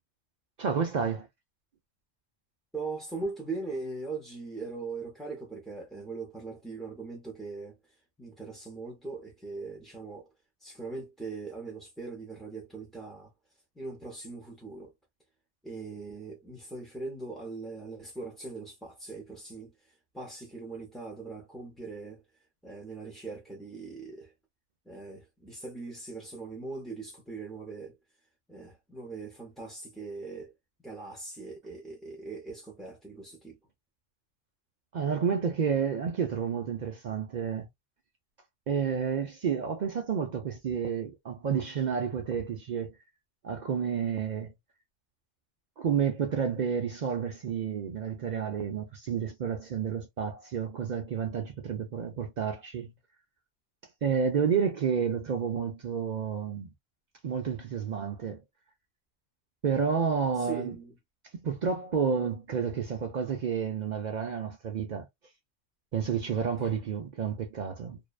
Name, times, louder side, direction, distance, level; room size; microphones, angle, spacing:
voice 1, 0.6-1.3 34.9-37.7 38.7-43.0 43.4-44.5 45.8-52.9 54.0-56.7 57.2-58.4 59.6-60.8 61.4-65.1 65.9-68.0, right 7 dB, 65° right, 0.4 m, -30 dB
voice 2, 2.7-7.8 8.2-10.3 10.6-13.3 13.8-14.9 15.6-22.2 22.6-24.3 24.9-28.0 28.5-30.5 30.8-33.6 60.4-60.9 66.6-66.7, right 3 dB, ahead, 0.4 m, -40 dB
2.6 x 2.1 x 2.3 m
omnidirectional pair, 1.2 m